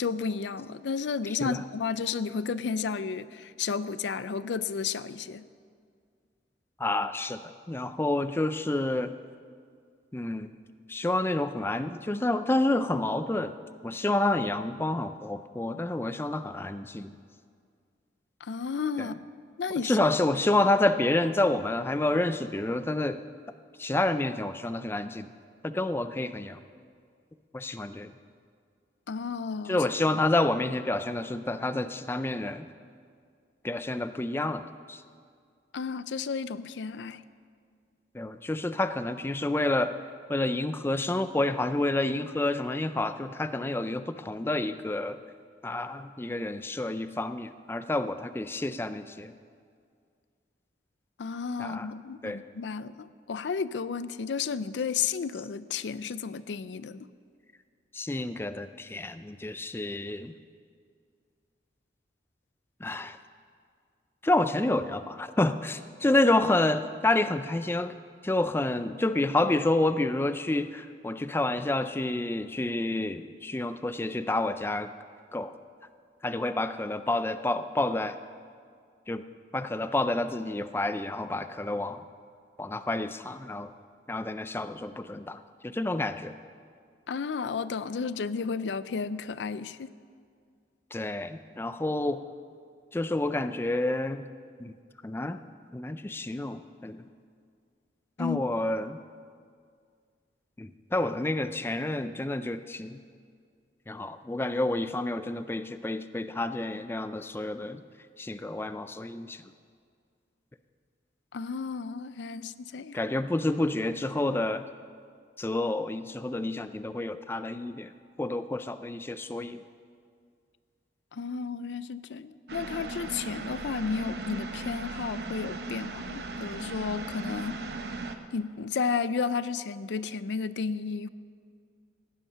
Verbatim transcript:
就不一样了。但是理想型是的。的话，就是你会更偏向于小骨架，然后个子小一些。啊，是的，然后就是，嗯，希望那种很安，就是但但是很矛盾。我希望他很阳光、很活泼，但是我又希望他很安静。啊，对，我那你是至少是我希望他在别人在我们还没有认识，比如说他在其他人面前，我希望他是个安静的，他跟我可以很阳，我喜欢这个。就哦，是我希望他在我面前表现的是在他在其他面人表现的不一样的东西。啊，这是一种偏爱。对，就是他可能平时为了为了迎合生活也好，还是为了迎合什么也好，就是他可能有一个不同的一个啊一个人设一方面，而在我他可以卸下那些啊，啊，我对。明白了。我还有一个问题，就是你对性格的甜是怎么定义的呢？性格的甜就是，唉，就像我前女友一样吧，就那种很家里很开心，就很就比好比说我比如说去我去开玩笑去去去用拖鞋去打我家狗，他就会把可乐抱在抱抱在就把可乐抱在他自己怀里，然后把可乐往往他怀里藏，然后然后在那笑着说不准打，就这种感觉。啊，我懂，就是整体会比较偏可爱一些。对，然后就是我感觉，嗯，很难很难去形容，真的。但嗯，我，嗯，但我的那个前任真的就挺挺好，我感觉我一方面我真的被这被被他这这样的所有的性格外貌所影响，哦，原来是这样。感觉不知不觉之后的择偶之后的理想型都会有他的一点或多或少的一些缩影。哦，原来是这样。那他之前的话，你有你的偏好会有变化吗？比如说，可能你在遇到他之前，你对甜妹的定义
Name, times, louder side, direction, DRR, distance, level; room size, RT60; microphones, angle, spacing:
voice 1, 0.0-5.5 18.4-19.2 19.6-20.0 29.1-29.8 35.7-37.2 51.2-57.1 87.1-89.9 98.2-98.5 111.3-113.0 121.1-127.6 128.3-131.1, left 5 dB, 85° left, 15 dB, 0.4 m, -32 dB
voice 2, 6.8-9.1 10.1-10.5 10.9-13.5 13.8-17.1 19.0-19.1 19.8-23.2 23.8-25.3 25.6-26.6 27.5-28.1 29.7-32.7 33.6-35.0 38.1-39.9 40.3-45.2 45.6-49.3 51.6-51.9 52.2-52.4 57.9-60.3 62.8-63.2 64.2-67.9 68.2-74.9 75.3-75.5 76.2-78.2 79.1-79.2 79.5-82.0 82.6-83.7 84.1-86.3 90.9-92.2 92.9-94.2 94.6-94.8 95.0-95.4 95.7-97.0 98.2-99.0 100.6-103.0 103.9-107.8 108.2-109.4 112.9-114.6 115.4-117.9 118.2-119.6, left 2 dB, 15° left, 11 dB, 0.3 m, -29 dB
sound 1, 122.5-128.2, right 2 dB, 65° right, 0.9 m, -37 dB
16.5 x 10.0 x 5.6 m, 2.1 s
head